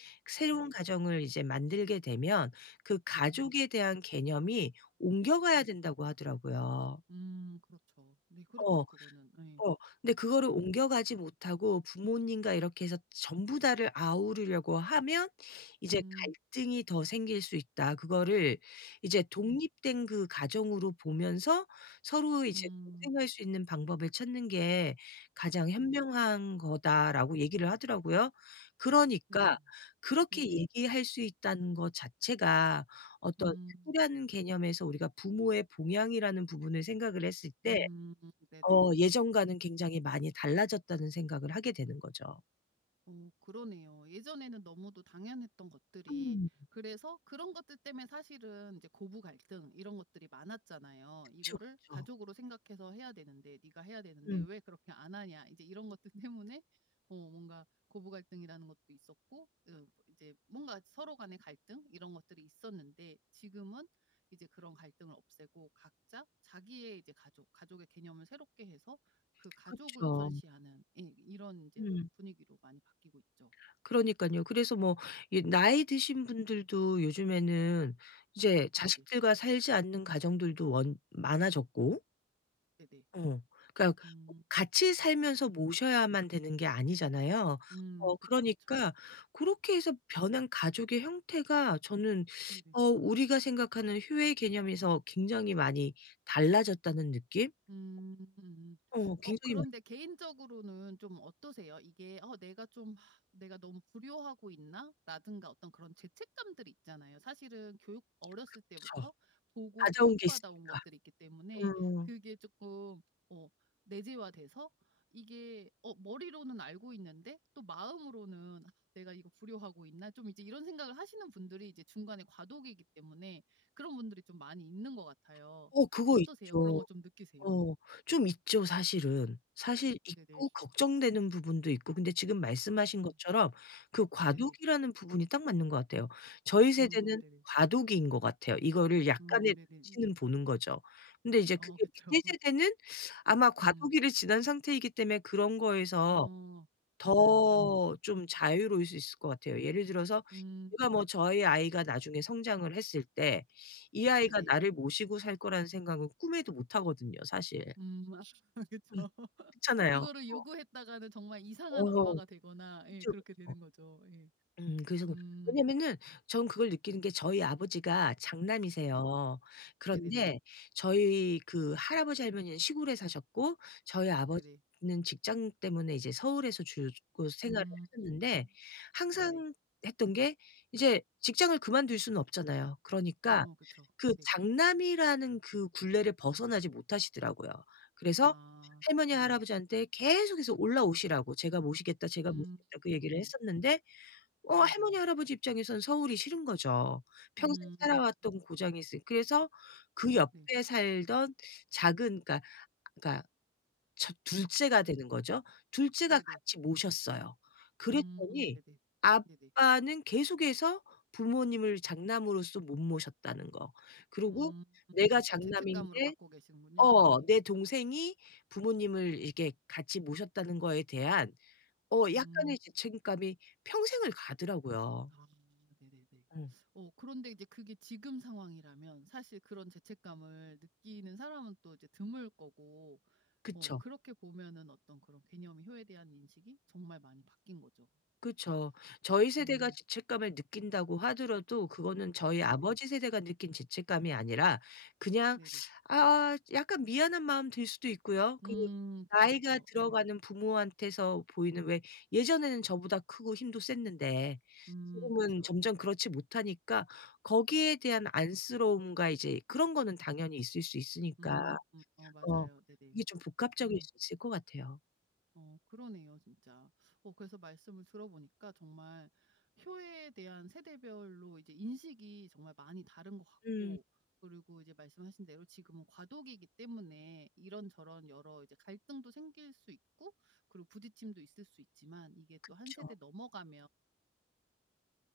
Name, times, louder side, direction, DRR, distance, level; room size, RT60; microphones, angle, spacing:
voice 1, 0.0-4.7 5.0-7.0 8.6-8.8 9.6-9.8 10.0-22.7 23.0-33.6 33.9-37.9 38.6-42.4 46.1-46.5 51.4-51.6 51.9-52.0 54.3-54.5 69.7-70.4 71.8-72.1 73.8-82.0 83.1-83.4 83.8-84.1 84.5-87.7 88.0-97.5 98.9-99.6 108.9-109.0 109.8-110.4 110.7-110.8 111.6-112.1 125.7-126.3 126.5-126.8 127.4-137.2 137.5-139.6 139.9-141.7 142.1-146.3 147.0-150.4 150.8-157.7 158.9-159.0 159.6-160.4 161.7-162.2 163.0-163.1 164.6-165.1 165.5-174.4 174.8-176.9 177.2-177.6 178.0-179.5 179.8-180.3 180.7-183.5 184.0-187.6 188.0-188.3 188.8-192.4 192.8-194.2 194.4-197.6 197.8-202.6 203.0-203.2 204.0-207.3 207.8-208.6 209.0-209.2 209.6-214.5 214.9-216.1 216.8-221.3 221.9-223.3 223.7-225.1 226.3-226.5 233.4-233.8 238.2-248.7 249.1-254.7 255.0-261.6 262.2-262.5 262.9-264.8 273.5-273.8 282.8-282.9, left 5 dB, 55° left, 0.5 m, -32 dB
voice 2, 7.1-8.6 9.0-9.6 15.9-16.3 19.4-19.6 22.5-23.3 25.8-26.0 29.3-29.6 30.3-30.6 33.4-33.9 37.6-38.9 43.1-46.4 46.7-56.6 57.1-57.6 57.9-63.9 64.3-69.0 69.4-72.8 73.1-73.5 78.8-78.9 82.8-83.0 84.0-84.4 87.7-88.1 88.4-88.5 92.5-92.8 97.7-111.7 112.1-113.0 113.3-113.5 113.9-114.7 115.1-125.7 126.1-127.6 129.8-130.4 133.0-133.1 134.3-134.5 136.8-137.4 139.2-140.0 141.6-142.3 143.6-143.9 146.1-146.7 147.0-147.7 150.3-150.7 154.2-154.5 157.8-159.5 159.9-164.3 165.1-165.6 168.9-169.0 169.9-170.3 174.3-174.6 177.4-177.9 179.1-179.4 183.3-184.3 188.2-188.8 189.1-189.3 192.2-192.6 193.0-193.3 194.6-194.9 197.4-198.0 200.3-200.5 204.8-204.9 206.1-206.4 207.9-208.8 214.3-214.6 215.1-215.2 215.6-217.2 222.1-222.6 225.1-233.2 233.5-237.9 239.4-239.8 242.4-242.7 245.3-245.6 248.4-250.0 254.7-255.5 261.2-263.0 263.6-263.9 265.3-273.8 274.2-283.7, right 2 dB, 80° right, 1.3 m, -49 dB
open air
head